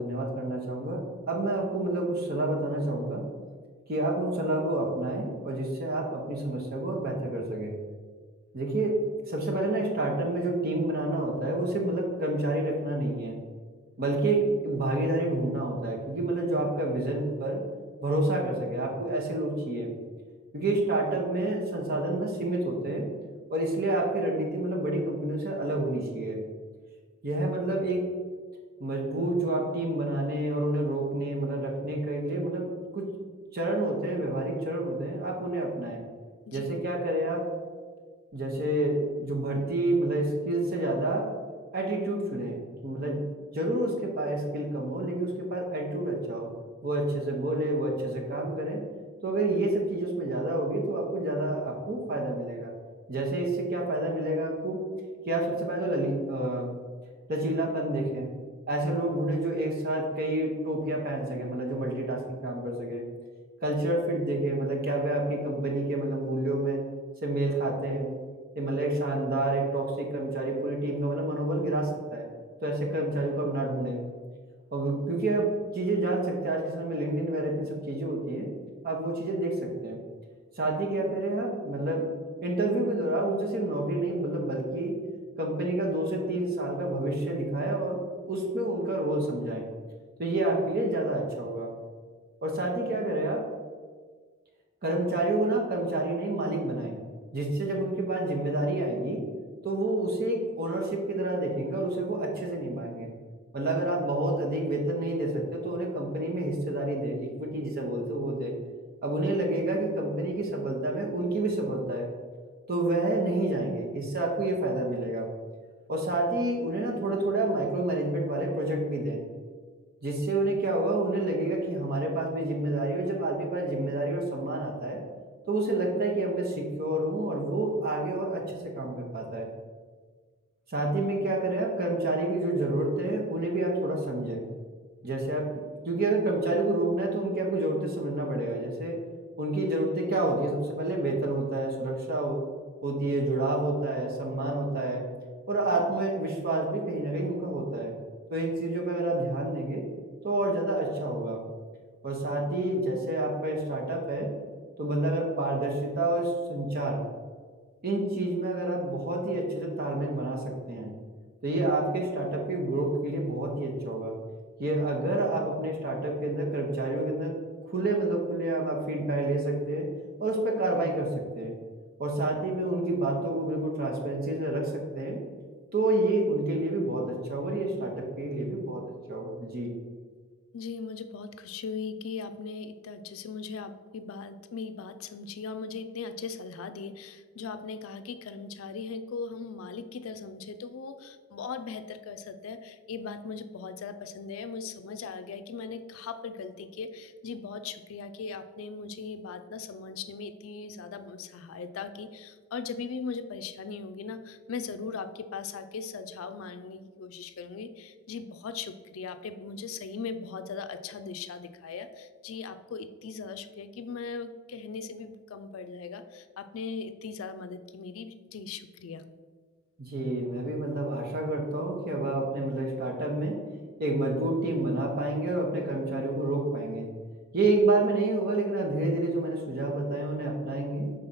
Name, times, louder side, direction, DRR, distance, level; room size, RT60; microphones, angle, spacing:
voice 1, 0.0-3.2 3.9-7.7 8.5-8.9 9.2-13.4 14.0-17.6 18.0-19.9 20.5-23.1 23.5-26.4 27.2-28.1 28.8-33.1 33.5-36.0 36.5-37.5 38.3-41.3 41.7-42.6 42.8-43.2 43.5-46.5 46.8-48.8 49.2-52.7 53.1-54.9 55.3-56.7 57.3-58.3 58.7-63.0 63.6-66.8 67.2-68.1 68.5-72.3 72.6-74.0 74.7-78.5 78.8-80.0 80.6-82.0 82.4-85.0 85.4-88.0 88.3-89.6 90.2-91.7 92.4-93.4 94.8-97.0 97.3-99.2 99.6-103.1 103.5-108.5 109.0-112.1 112.7-115.3 115.9-119.2 120.0-125.0 125.5-129.5 130.7-134.4 135.0-139.0 139.4-142.4 142.8-145.0 145.5-147.9 148.3-149.8 150.2-151.4 152.0-154.3 154.8-157.0 157.8-160.9 161.4-164.1 164.6-167.4 167.7-169.9 170.2-171.5 172.0-175.2 175.7-178.8 179.1-179.7 219.8-223.4 223.8-226.9 227.3-230.9, right 2 dB, 50° right, -1 dB, 1.0 m, -29 dB
voice 2, 36.5-36.8 180.5-219.0, left 5 dB, 75° left, 10 dB, 0.4 m, -39 dB
5.6 x 3.8 x 5.4 m, 1.5 s
head